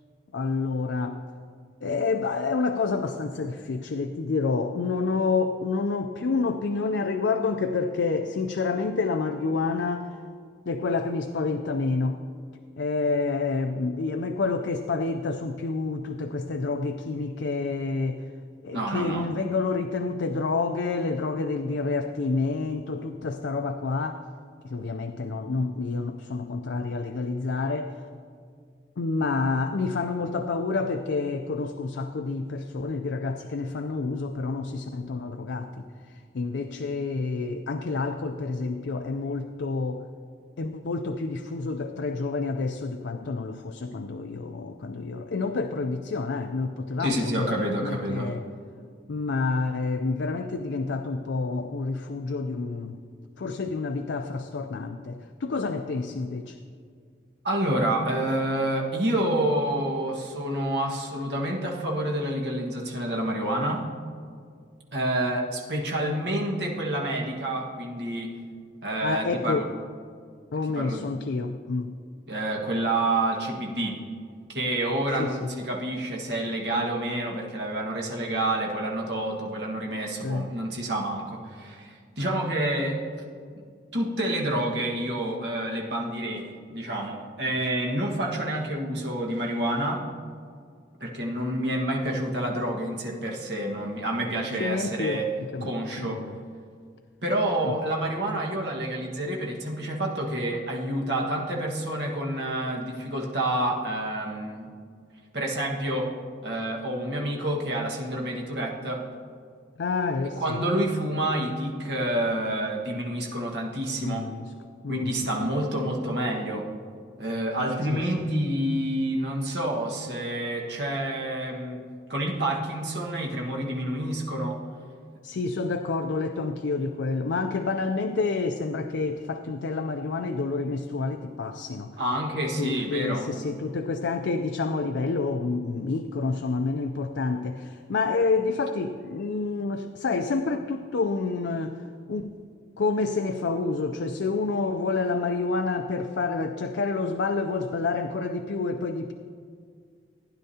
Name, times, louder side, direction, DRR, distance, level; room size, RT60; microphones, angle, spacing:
voice 1, 0.3-1.2 1.8-10.2 10.7-12.2 12.8-18.2 18.6-24.3 24.6-28.0 29.0-40.1 40.6-48.4 49.1-53.0 53.4-56.6 69.0-69.7 70.5-71.9 75.2-75.5 80.2-80.5 94.6-95.2 95.5-96.4 97.6-97.7 109.8-110.6 114.0-114.5 114.8-115.5 117.9-118.3 125.2-132.0 132.6-141.8 142.1-142.4 142.8-149.1, left 4 dB, 75° left, 6 dB, 0.4 m, -28 dB
voice 2, 18.7-19.3 47.0-48.3 57.4-63.9 64.9-68.4 68.8-69.7 70.8-71.1 72.3-74.0 74.5-83.0 83.5-83.6 83.9-90.0 91.0-95.3 95.6-96.2 97.2-104.7 105.3-106.1 106.4-109.0 110.4-114.3 114.9-116.7 117.2-121.8 122.1-124.6 132.0-133.3, right 1 dB, 65° right, -1 dB, 1.5 m, -28 dB
15.5 x 10.5 x 2.8 m, 2.1 s
head